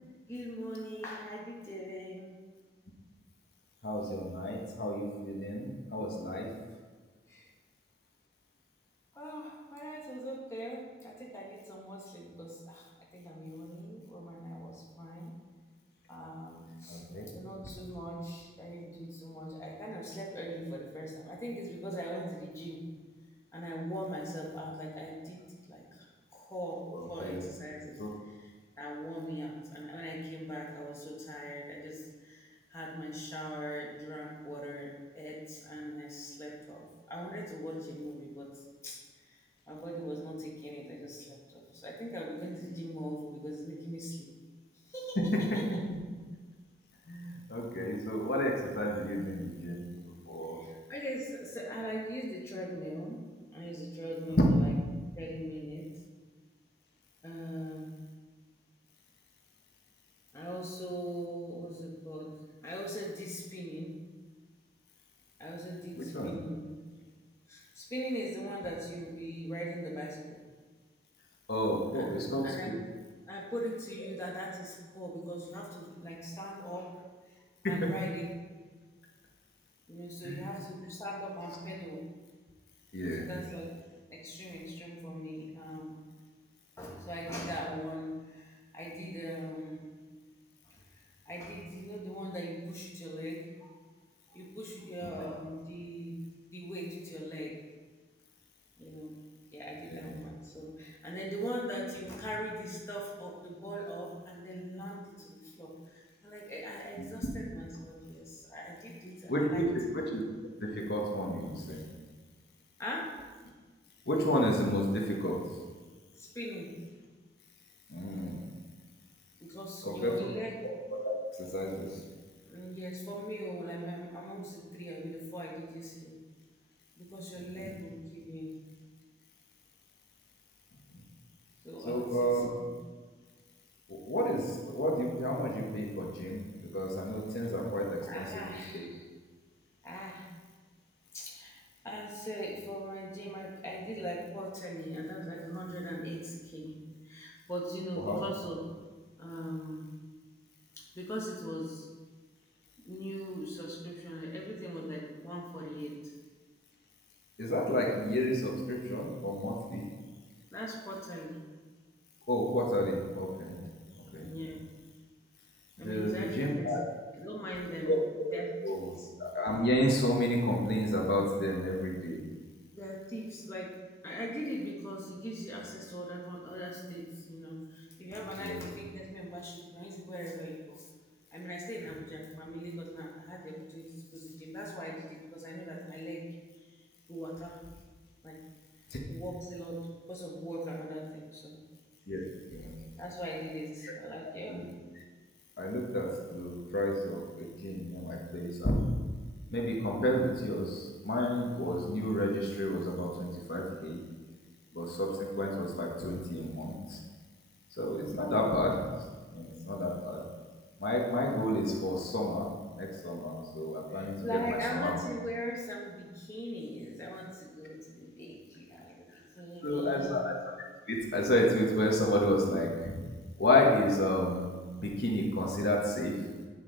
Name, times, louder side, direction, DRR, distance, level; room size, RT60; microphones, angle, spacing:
voice 1, 0.3-2.3 7.3-7.5 9.1-15.3 16.1-22.9 23.5-25.4 25.7-39.4 39.7-44.3 44.9-45.8 50.5-54.7 55.2-55.9 57.2-58.0 60.3-64.0 65.4-66.7 67.5-70.4 71.9-72.8 73.3-77.0 77.3-78.3 79.9-82.1 83.1-83.7 84.1-86.0 86.8-90.0 90.6-93.8 94.3-96.2 96.5-97.6 98.8-99.1 99.5-109.7 112.8-113.2 116.1-116.8 119.4-120.6 122.5-126.2 127.0-128.6 131.6-132.7 138.1-139.0 139.8-140.3 141.1-146.8 147.0-148.7 149.2-149.9 150.9-151.9 152.8-156.1 160.5-161.4 164.1-164.6 165.8-166.7 167.1-167.9 168.3-168.5 168.9-169.1 172.7-173.7 174.0-180.9 181.3-186.3 187.1-187.6 188.2-188.4 189.1-191.6 193.0-194.7 213.9-219.1 219.3-220.2, equal, 15° left, -3 dB, 1.3 m, -41 dB
voice 2, 3.8-6.5 16.9-17.3 26.9-27.5 28.0-28.1 45.2-45.8 47.1-49.8 50.3-50.6 54.3-54.4 66.0-66.3 71.5-72.4 77.6-77.9 80.2-80.5 82.9-83.3 99.9-100.1 107.0-107.1 109.3-109.6 109.9-110.2 110.6-111.8 114.1-115.4 117.9-118.4 119.8-120.1 120.9-121.1 121.4-122.0 127.4-127.7 131.8-132.5 133.9-138.4 138.7-138.8 148.0-148.2 157.4-159.9 162.3-163.6 164.1-164.3 165.8-166.8 167.9-168.9 169.2-172.2 178.4-178.6 188.9-189.0 192.1-192.2 192.5-192.7 193.8-193.9 194.5-194.6 195.6-198.9 199.5-204.0 204.7-207.0 207.8-208.8 209.3-210.2 210.8-212.5 212.7-214.9 219.6-220.3 220.9-222.9 223.4-224.5 224.7-226.1, left 1 dB, 70° left, -1 dB, 1.4 m, -31 dB
9.1 x 7.0 x 4.1 m, 1.4 s
head